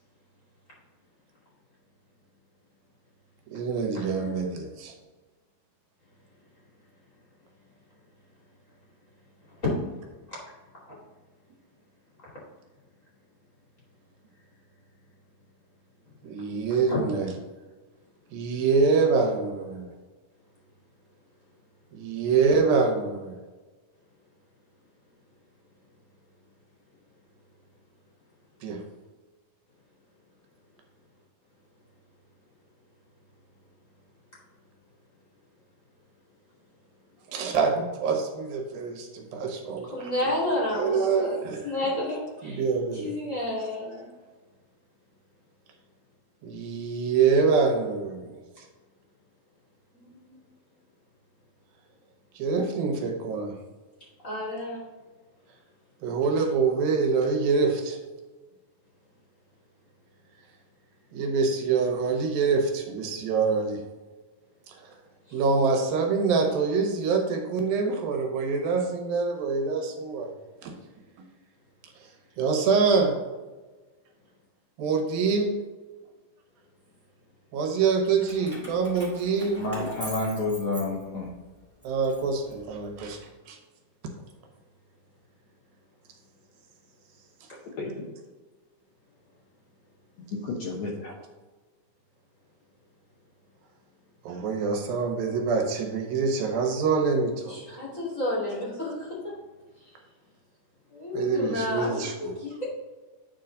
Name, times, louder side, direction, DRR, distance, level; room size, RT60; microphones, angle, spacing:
voice 1, 3.5-4.9 16.2-17.3 18.3-19.8 21.9-23.3 28.6-28.8 37.3-39.9 40.7-41.6 42.4-43.1 46.4-48.3 52.4-53.6 56.0-58.0 61.1-63.8 64.7-64.9 65.3-70.3 70.6-70.7 72.0-72.1 72.4-73.1 74.8-75.6 77.5-79.6 81.8-83.2 83.5-83.6 94.2-97.6 101.1-102.3, right 4 dB, 75° right, 2 dB, 2.8 m, -25 dB
voice 2, 39.9-41.4 41.6-42.6 43.0-44.0 49.9-50.4 54.2-54.8 65.3-65.4 97.5-99.3 99.8-99.9 100.9-102.6, left 1 dB, 25° left, -6 dB, 2.2 m, -31 dB
Keys jangling, 78.2-81.4 81.8-83.1, equal, 5° right, 1.3 m, -41 dB
voice 3, 79.5-81.3 87.8-87.9 90.4-91.1, left 2 dB, 65° left, -3 dB, 1.9 m, -30 dB
9.2 x 4.5 x 3.9 m, 1.3 s
omnidirectional pair, 4.3 m